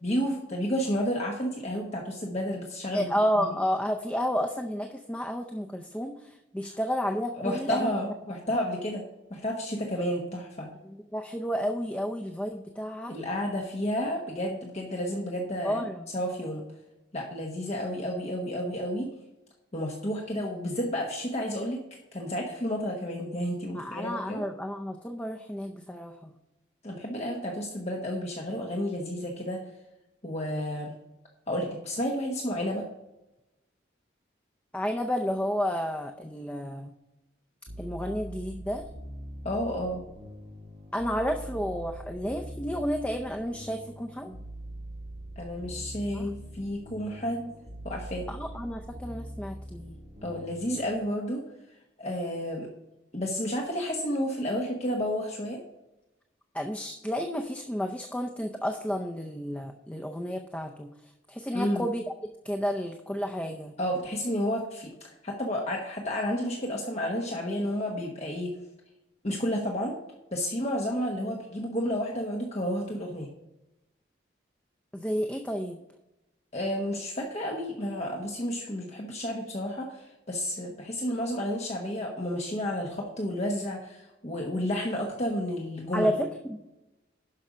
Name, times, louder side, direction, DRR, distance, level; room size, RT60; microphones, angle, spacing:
voice 1, 0.0-3.1 7.4-9.0 9.3-10.7 13.1-15.8 16.1-16.6 17.1-19.1 19.7-21.8 22.1-24.4 26.8-29.6 30.2-30.9 31.5-32.8 39.4-40.0 45.4-47.4 47.8-48.3 50.2-51.4 52.0-52.7 53.1-55.6 61.5-61.8 63.8-68.5 69.2-70.0 70.3-73.3 76.5-86.1, equal, 35° left, 0 dB, 1.2 m, -31 dB
voice 2, 2.9-7.9 10.8-13.2 15.6-16.1 23.7-26.3 34.7-36.9 37.8-38.8 40.9-44.4 46.1-46.3 48.3-50.0 56.5-62.0 62.4-63.7 71.2-71.3 74.9-75.8 85.9-86.6, equal, 5° left, 4 dB, 0.5 m, -31 dB
sound 1, 37.7-51.0, right 1 dB, 50° right, 1.8 m, -43 dB
11.5 x 5.5 x 5.1 m, 0.93 s
head